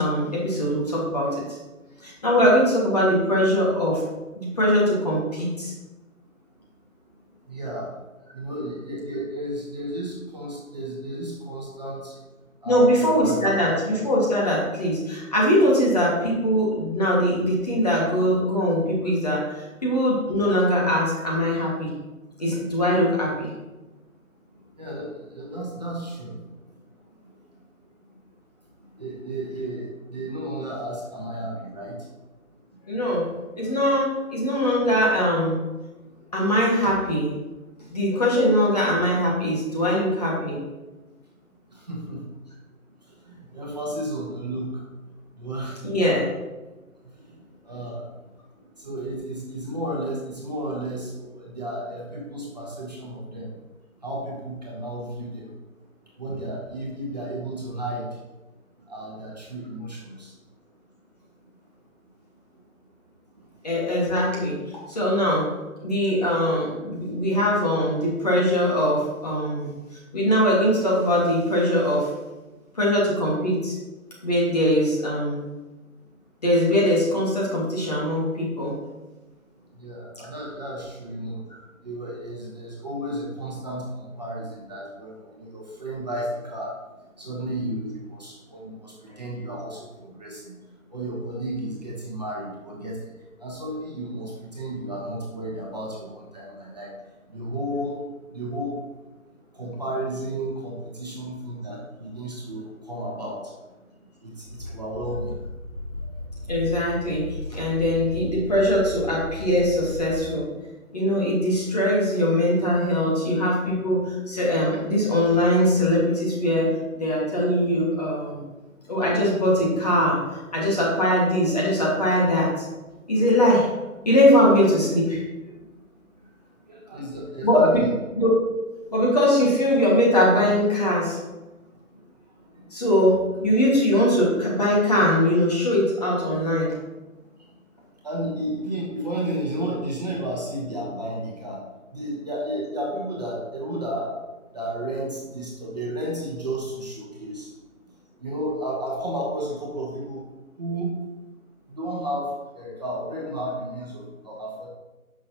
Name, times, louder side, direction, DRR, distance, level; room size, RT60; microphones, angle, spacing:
voice 1, 0.0-1.6 2.0-4.0 4.4-5.7 12.7-21.9 22.4-23.5 32.9-33.3 33.6-35.6 36.3-37.3 37.9-40.6 45.8-46.3 63.6-65.5 65.8-69.7 70.1-72.1 72.8-73.7 74.2-75.4 76.4-78.8 81.5-81.6 106.5-110.4 110.9-118.4 118.9-122.7 123.1-123.7 124.1-125.2 127.4-127.8 128.2-128.3 128.9-131.2 132.7-136.8, equal, 30° left, -4 dB, 1.8 m, -21 dB
voice 2, 7.5-7.9 8.3-12.1 12.6-13.5 24.8-26.3 29.0-32.0 41.9-42.2 43.3-44.7 45.4-45.8 47.7-48.1 48.8-53.5 54.0-55.5 56.2-58.1 58.9-60.3 79.8-81.4 81.8-84.4 84.7-85.1 85.5-86.7 87.2-87.9 88.2-90.5 90.9-93.0 93.4-94.3 94.6-96.9 97.3-98.0 98.3-98.7 99.6-103.4 104.7-105.3 126.9-127.9 138.0-141.6 141.9-144.1 144.5-147.5 148.2-150.2 150.6-150.9 151.7-152.3 152.6-154.7, right 1 dB, 30° right, -3 dB, 1.3 m, -32 dB
sound 1, 104.9-110.2, left 1 dB, 15° right, 1.6 m, -34 dB
9.5 x 6.2 x 2.9 m, 1.1 s
figure-of-eight pair, 160°, 42 cm